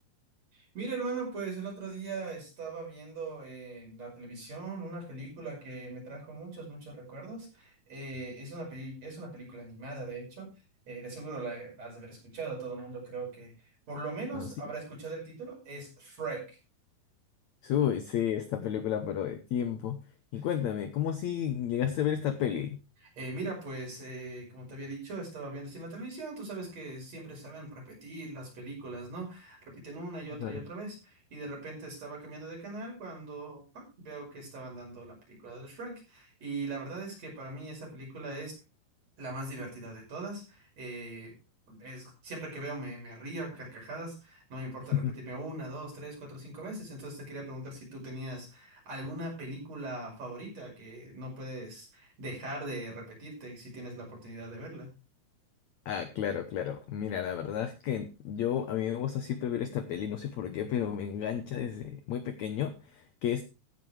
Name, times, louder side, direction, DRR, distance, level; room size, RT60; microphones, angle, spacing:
voice 1, 0.5-10.5 10.9-13.5 13.9-16.6 23.0-38.6 39.2-41.4 41.7-54.9, right 2 dB, 40° right, 0 dB, 6.6 m, -40 dB
voice 2, 17.6-20.0 20.3-22.8 30.4-30.6 44.9-45.1 55.8-63.4, left 9 dB, 75° left, 9 dB, 1.6 m, -32 dB
15.5 x 9.3 x 3.3 m, 0.29 s
omnidirectional pair, 4.5 m